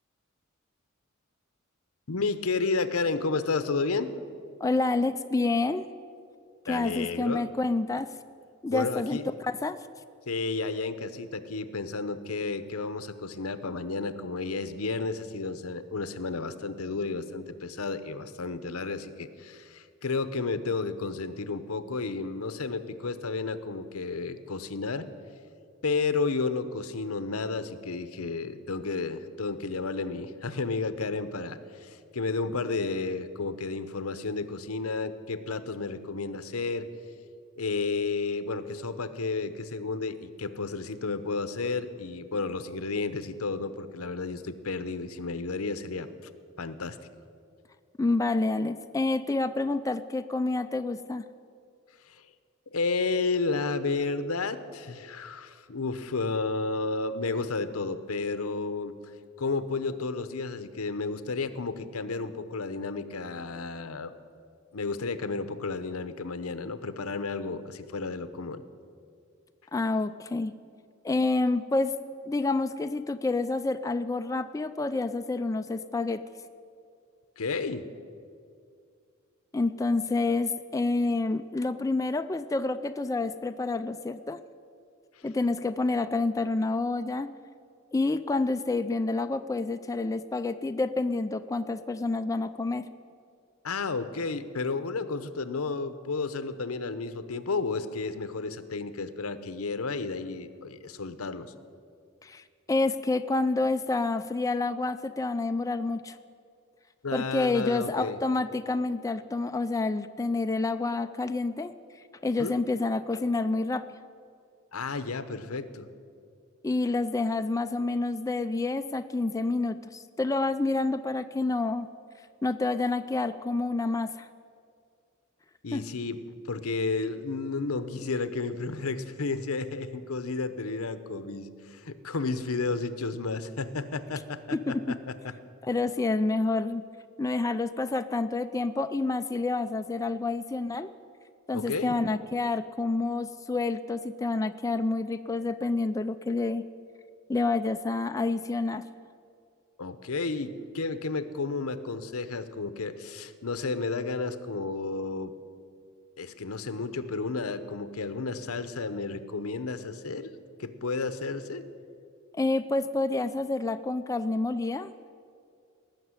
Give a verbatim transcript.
Mi querida Karen, ¿cómo estás? ¿Todo bien? Hola Alex, bien. ¿Qué Me haces? ¿Qué me alegro. cuentas? ¿Ya Bueno, estás en tu aquí, casa? sí, ya, ya en casita, aquí pensando qué, qué vamos a cocinar para mañana, como ya es viernes, ha sido un se- una semana bastante dura y bastante pesada y bastante larga, así que creo que me tengo que consentir un poco y no sé, me picó esta vena como que cocinar, pero yo no cocino nada, así que dije, tengo que, tengo que llamarle a mi, a mi amiga Karen para que me dé un par de, como que de información de cocina, qué platos me recomienda hacer, eh, bueno, qué sopa, qué, qué segunde y qué postrecito me puedo hacer, y bueno, los ingredientes y todo, ¿no? Porque la verdad yo estoy perdido y si me ayudaría sería pf, fantástico. Vale, Alex. Eh, te iba a preguntar qué comida te gusta. Eh, la verdad, uf, ah, me gusta de todo, pero como pollo todos los días, así que me gustaría como que cambiar un poco la dinámica. Me gustaría cambiar un poco la dinámica mañana, ¿no? Prepararme algo así fuera de lo común. Ah, ok. Em, pues digamos que si tú quieres hacer algo rápido, podrías hacer unos espaguetis. Ok. Entonces, em, lo primero, pues yo creo que tú sabes prepararlo, ¿cierto? Que tienes que poner a calentar una olla y cuando esté hirviendo el agua puedes echar el espagueti dependiendo cuántas personas van a comer. Ah, ok, pero una consulta, ¿no puedo hacerlo también al mismo tiempo o es que es mejor esa técnica de esperar que hierva y de ahí oye, soltarlos? Es que cuando está fría el agua se te van a demorar mucho, porque Ah, ellos ok. automáticamente al tom- o sea, al tener el agua caliente, ellos ¿Mm? empiezan a cocinar muy rápido Ah, ya, perfecto. y las dejas más o menos de diez a quince minutos. Tú lo vas mirando para que no, no te vayan a quedar como una masa. Y sí, porque no, no quisiera que mi primera experiencia en cocina terminara con mis, con mis fideos hechos más. Pero sí es mejor no dejarlos pasar tanto de tiempo y más si le vas a hacer algo adicional. ¿Ok? Entonces te van a quedar como sueltos y te van a quedar muy ricos dependiendo de lo que le, le vayas a adicionar. Ok, ¿qué, qué me, cómo me aconsejas? Como que, no sé, me da ganas como, es que no sé mucho, pero una, como que alguna salsa me recomiendas hacer que pueda hacerse. Eh, pues podrías hacerla con carne molida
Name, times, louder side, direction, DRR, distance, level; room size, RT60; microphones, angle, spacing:
voice 1, 2.1-4.1 6.7-7.5 8.7-9.2 10.3-25.1 25.8-36.9 37.6-46.1 46.6-47.0 52.1-52.2 52.7-59.0 59.4-64.1 64.7-68.6 77.4-77.9 93.6-101.5 107.0-108.2 112.4-112.6 114.7-115.9 125.6-126.2 126.5-135.3 141.5-142.0 149.8-155.3 156.2-160.3 160.6-161.6, left 4 dB, 90° left, 12 dB, 0.8 m, -32 dB
voice 2, 4.6-5.9 6.7-8.1 8.6-9.8 48.0-51.2 69.7-70.5 71.0-72.0 72.3-76.2 79.5-84.4 85.2-87.3 87.9-92.8 102.2-106.2 107.1-111.7 112.2-113.8 116.6-121.9 122.4-124.3 125.7-125.8 134.5-135.0 135.6-136.8 137.2-140.9 141.5-146.6 147.3-148.8 162.3-164.9, left 3 dB, 15° left, 9 dB, 0.3 m, -28 dB
18.5 x 6.7 x 9.7 m, 2.3 s
head